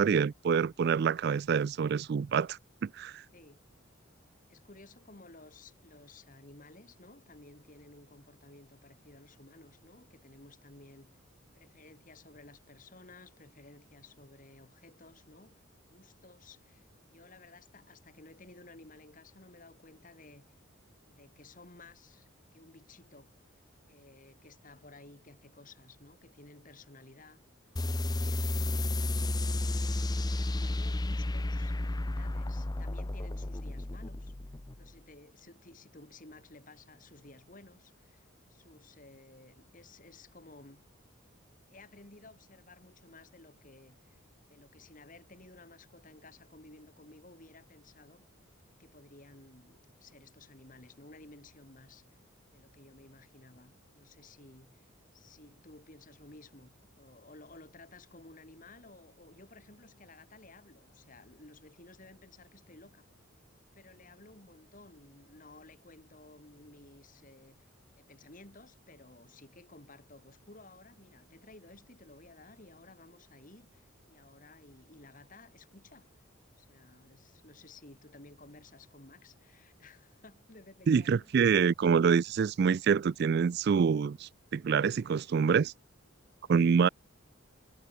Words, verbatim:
y él poder poner la cabeza de él sobre su pato. Sí. Es curioso como los, los animales, ¿no? También tienen un comportamiento parecido a los humanos, ¿no? Que tenemos también preferencias sobre las personas, preferencias sobre objetos, ¿no? Gustos. Yo la verdad hasta, hasta que no he tenido un animal en casa no me he dado cuenta de, de que son más que un bichito eh, que está por ahí, que hace cosas, ¿no? Que tienen personalidad. También tienen sus días malos. No sé si, te, si, si, tu, si Max le pasa sus días buenos. Sus, eh, es, es como... He aprendido a observar mucho más de lo que... de lo que sin haber tenido una mascota en casa conviviendo conmigo hubiera pensado que podrían ser estos animales, ¿no? Una dimensión más de lo que yo me imaginaba. No sé si, si tú piensas lo mismo, o, o, lo, o lo tratas como un animal, o, o yo, por ejemplo, es que a la gata le hablo. O sea, los vecinos deben pensar que estoy loca, pero le hablo un montón. No le cuento mis eh, pensamientos, pero sí que comparto. Pues Kuro, ahora, mira, te he traído esto y te lo voy a dar, y ahora vamos a ir. Y, y la gata escucha. O sea, es, no sé si tú también conversas con Max. Y creo que, como lo dices, es muy cierto. Tienen sus particulares y costumbres. Con Max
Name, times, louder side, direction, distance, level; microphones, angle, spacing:
voice 1, 0.0-3.2 80.9-85.7 86.5-86.9, right 6 dB, 50° right, 0.3 m, -26 dB
voice 2, 3.3-3.6 4.5-11.2 11.5-20.5 21.0-23.6 23.9-27.4 28.0-29.7 30.1-34.3 34.8-40.9 41.7-44.2 44.5-48.3 48.8-52.2 52.5-63.1 63.7-67.7 67.9-76.3 76.6-81.3, left 2 dB, 40° left, 2.9 m, -55 dB
sound 1, 27.8-34.9, left 2 dB, 20° left, 0.6 m, -32 dB
head